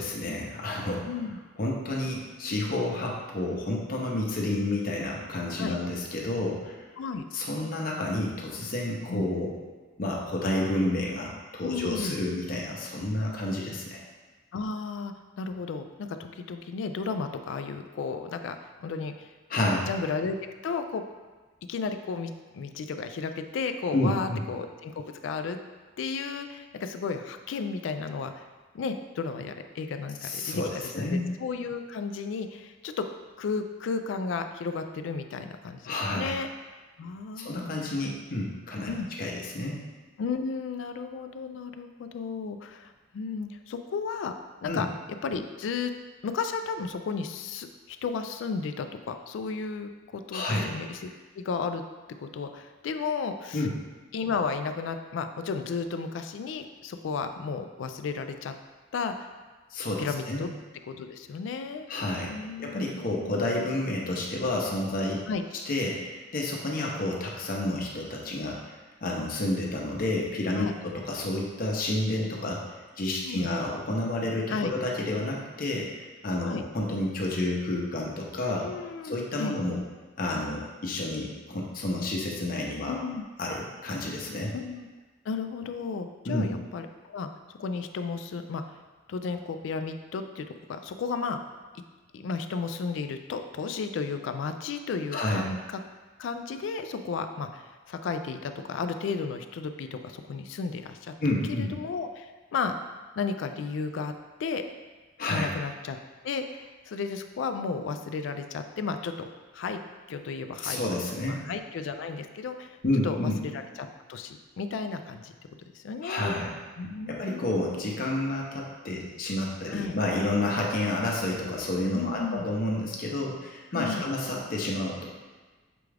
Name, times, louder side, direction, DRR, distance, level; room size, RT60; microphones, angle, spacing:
voice 1, 0.0-1.1 1.6-6.8 7.3-9.5 10.0-14.0 19.5-19.9 23.9-24.4 30.2-31.2 35.8-36.3 37.0-37.1 37.4-38.9 39.2-39.8 44.6-44.8 50.3-50.7 53.5-53.7 59.7-60.5 61.9-62.3 62.6-65.2 65.7-68.6 69.0-72.6 73.0-75.9 76.2-78.7 79.0-79.8 80.2-83.0 83.4-84.5 86.3-86.5 95.1-95.5 101.2-101.7 105.2-105.5 110.6-111.4 112.8-113.4 116.0-116.6 117.1-125.1, left 1 dB, 50° left, -1 dB, 0.7 m, -30 dB
voice 2, 1.1-1.4 5.6-5.7 7.0-7.2 9.1-9.2 11.6-12.2 14.5-19.3 19.9-20.4 20.6-21.0 21.7-25.6 26.0-28.4 28.7-33.1 33.4-36.5 37.0-38.0 38.9-39.1 40.2-44.3 44.6-44.9 45.2-45.9 46.2-51.1 51.4-51.8 52.2-53.7 54.1-58.5 58.9-59.3 60.0-60.5 60.9-61.9 62.3-63.4 65.3-65.4 70.6-70.7 73.1-73.5 74.5-74.7 76.4-76.6 78.6-79.5 82.9-83.2 84.5-84.9 85.3-87.3 87.6-88.7 89.1-91.4 92.1-95.8 96.2-101.1 101.6-102.7 103.2-104.1 104.4-104.6 105.3-106.0 106.2-109.3 109.5-109.8 110.1-110.8 111.2-112.8 113.0-115.3 115.7-116.4 116.8-117.9 119.7-120.0 121.9-122.5 123.7-124.1, left 5 dB, 80° left, 8 dB, 0.3 m, -33 dB
5.9 x 2.4 x 3.2 m, 1.3 s
head